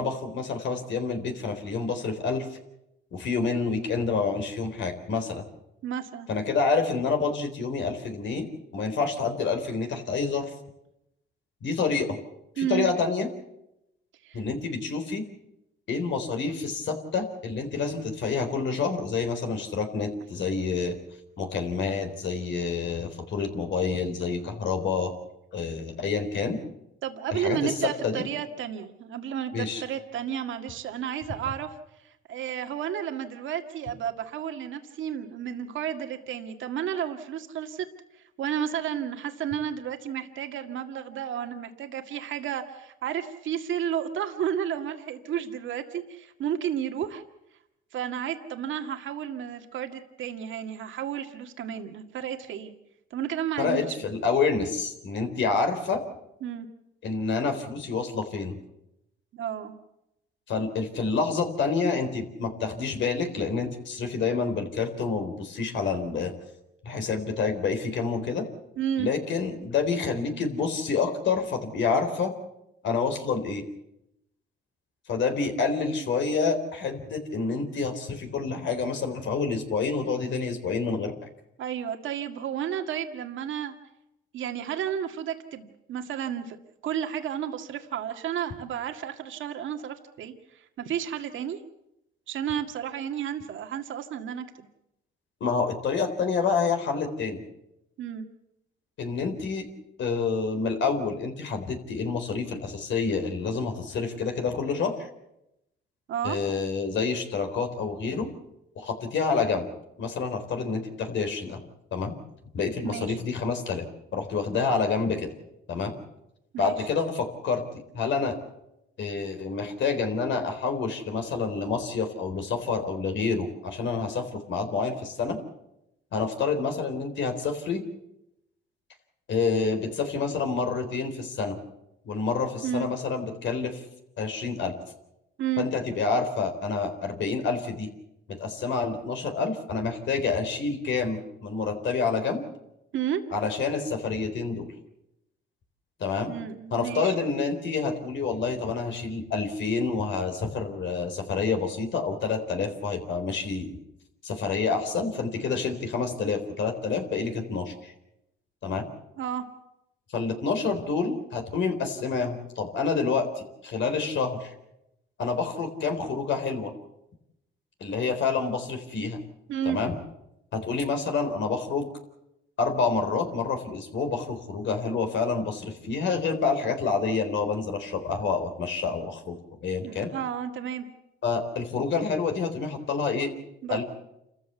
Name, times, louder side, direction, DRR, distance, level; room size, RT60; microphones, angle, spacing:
voice 1, 0.0-2.6 3.1-5.5 6.3-8.5 8.7-10.5 11.6-12.2 12.6-13.3 14.3-15.2 15.9-20.9 21.4-25.1 25.5-26.6 27.3-28.2 29.5-29.8 53.6-56.0 57.0-58.6 60.5-66.3 66.8-68.4 69.0-72.3 72.8-73.6 75.1-81.1 95.4-97.4 99.0-99.7 100.0-104.9 106.2-108.3 108.8-109.7 110.0-111.6 111.9-112.1 112.5-113.9 114.1-115.3 115.7-115.9 116.6-117.6 117.9-118.4 119.0-125.4 126.1-127.8 129.3-131.6 132.1-133.8 134.2-134.7 135.6-137.9 138.3-142.4 143.3-144.7 146.0-146.3 146.7-153.8 154.2-157.9 158.6-158.9 160.1-164.5 165.2-166.7 167.8-169.2 169.7-169.9 170.5-171.9 172.6-180.1 181.2-183.3 183.7-183.8, left 4 dB, 70° left, 6 dB, 4.0 m, -28 dB
voice 2, 5.8-6.3 12.6-12.9 14.2-14.4 27.0-31.7 32.0-37.9 38.4-47.2 47.9-52.7 53.1-54.1 56.4-56.7 59.3-59.7 68.8-69.1 81.6-83.8 84.3-91.6 92.3-94.7 98.0-98.3 106.1-106.4 112.8-113.2 116.5-116.7 132.6-132.9 135.4-135.7 142.9-143.2 146.3-147.1 159.2-159.4 169.5-169.8 179.8-180.9 183.6-183.8, right 9 dB, 75° right, 5 dB, 1.9 m, -32 dB
28.5 x 14.5 x 8.2 m, 0.86 s
cardioid pair, 90°, 20 cm